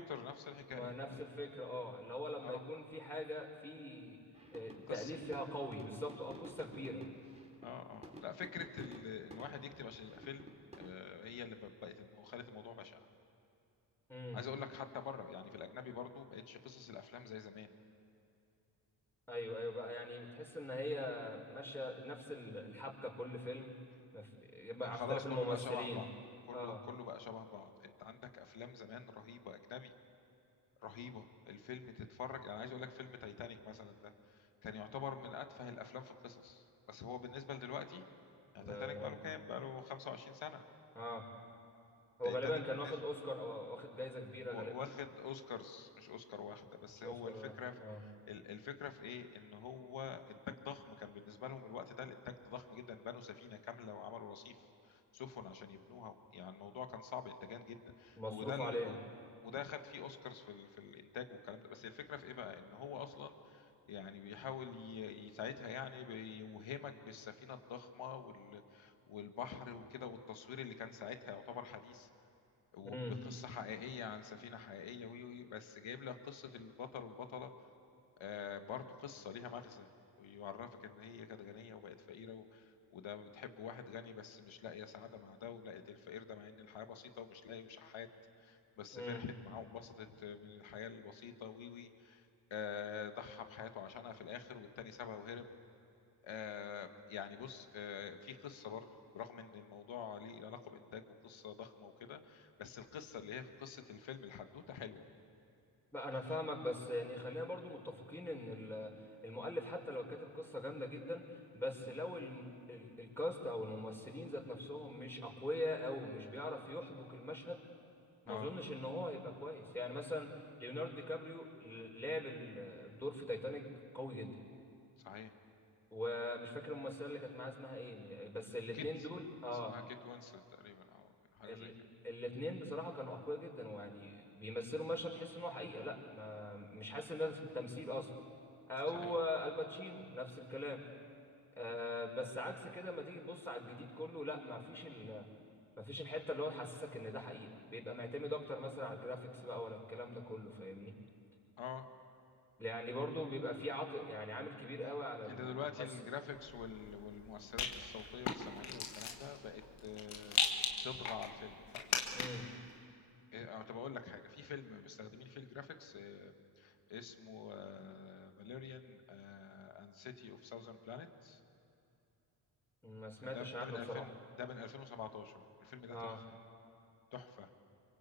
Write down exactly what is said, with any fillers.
نفس الحكايه نفس الفكره اه ان هو لما آه. يكون في حاجه في تأليف فيها قوي بالظبط اه قصه كبيره اه اه لا فكره ان واحد يكتب عشان يبقى فيلم آه هي اللي بقت خلت الموضوع بشع. عايز اقول لك حتى بره يعني في الاجنبي برضه ما بقتش قصص الافلام زي زمان. ايوه ايوه بقى يعني تحس ان هي ماشيه نفس الحبكه كل فيلم يبقى خلاص الممثلين كله آه. كله بقى شبه بعض. انت عندك افلام زمان رهيبه اجنبي رهيبه الفيلم تتفرج يعني عايز اقول لك فيلم تايتانيك مثلا ده كان يعتبر من اتفه الافلام في القصص بس هو بالنسبه لدلوقتي يعني تايتانيك بقى له كام بقى له خمسة وعشرين سنه اه هو غالبا كان واخد اوسكار او واخد جايزه كبيره غالبا واخد اوسكارز مش اوسكار واحده بس هو الفكره في آه. الفكره في ايه ان هو انتاج ضخم كان بالنسبه لهم الوقت ده الانتاج ضخم جدا بنوا سفينه كامله وعملوا رصيف سفن عشان يبنوها يعني الموضوع كان صعب انتاجيا جدا وده عليه وده خد فيه اوسكارز في في الانتاج والكلام ده بس الفكره في ايه بقى ان هو اصلا يعني بيحاول ساعتها يعني بيوهمك بالسفينه الضخمه وال والبحر وكده والتصوير اللي كان ساعتها يعتبر حديث وبقصه حقيقيه عن سفينه حقيقيه وي بس جايب لك قصه البطل والبطله آه برضه قصه ليها مغزى ويعرفك ان هي كانت غنيه وبقت فقيره وده بتحب واحد غني بس مش لاقيه سعاده مع ده ولقيت الفقير ده مع ان الحياه بسيطه ومش لاقي وشحات بس فرحت معاه وانبسطت من الحياه البسيطه وي وي آه ضحى بحياته عشانها في الاخر والتاني سابها وهرب. آه يعني بص آه في قصه برضه رغم ان الموضوع ليه علاقه بانتاج وقصه ضخمه وكده بس القصه اللي هي قصه الفيلم الحدوته حلوه. لا انا فاهمك بس يعني خلينا برضو متفقين ان المؤلف حتى لو كاتب قصه جامده جدا بس لو الكاست او الممثلين ذات نفسهم مش اقوياء او مش بيعرف يحبك المشهد ما اظنش ان هو هيبقى كويس. يعني مثلا ليوناردو دي كابريو لعب الدور في تايتانيك قوي جدا صحيح ومش فاكر الممثله اللي كانت معاه اسمها ايه بس الاثنين دول اه اسمها كيت وينسلت تقريبا او حاجه زي كده الاثنين بصراحه كانوا اقوياء جدا ويعني بيمثلوا مشهد تحس ان هو حقيقه لا مش حاسس ان ده التمثيل اصلا او الباتشينو نفس الكلام آه بس عكس كده لما تيجي تبص على الجديد كله لا ما فيش ما فيش الحته اللي هو تحسسك ان ده حقيقي بيبقى معتمد اكتر مثلا على الجرافيكس بقى ولا الكلام ده كله فاهمني اه يعني برضه بيبقى في عطل يعني عامل كبير قوي على انت دلوقتي الجرافيكس والمؤثرات الصوتيه والسمعيه والكلام ده بقت تطغى على الفيلم. انا بقول لك حاجه في فيلم مستخدمين فيه الجرافيكس اسمه فاليريان اند سيتي اوف ساوثرن بلانيت ما سمعتش عنه بصراحه ده من ألفين وسبعتاشر الفيلم ده تحفه تحفه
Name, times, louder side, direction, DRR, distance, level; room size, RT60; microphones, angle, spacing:
voice 1, 0.0-1.2 2.4-2.6 4.9-5.1 7.6-13.0 14.3-17.7 24.8-26.1 26.5-29.9 30.8-34.0 34.6-38.0 38.5-40.6 42.2-42.9 44.5-54.5 54.9-59.0 59.4-72.1 72.7-73.0 73.2-77.5 78.2-79.9 80.2-88.1 88.4-92.2 92.5-95.5 96.2-98.9 99.1-105.0 118.3-118.5 125.0-125.3 128.7-128.9 129.7-131.1 131.3-131.7 138.9-139.2 151.6-151.9 155.2-161.6 163.3-171.4 173.2-174.1 174.4-176.1 177.1-177.5, left 7 dB, 70° left, 7 dB, 1.9 m, -47 dB
voice 2, 0.7-4.2 4.5-7.1 14.1-14.4 19.3-23.7 24.1-26.0 26.5-26.8 38.6-39.3 41.0-41.2 42.2-44.9 47.0-47.5 47.8-48.0 58.2-58.9 72.8-73.2 88.9-89.2 105.9-108.9 109.2-117.6 118.3-123.7 123.9-124.4 125.9-129.7 131.5-131.7 132.0-138.1 138.7-140.8 141.6-145.3 145.8-150.9 152.6-155.9 162.1-162.5 172.8-174.1 175.9-176.2, left 1 dB, 5° left, 0 dB, 5.8 m, -42 dB
Fireworks loud, 4.3-10.9, right 1 dB, 15° right, 3.2 m, -54 dB
Rattle, 156.4-162.5, left 7 dB, 90° left, 1.9 m, -39 dB
25.0 x 22.5 x 8.5 m, 2.6 s
supercardioid pair, 60°, 48 cm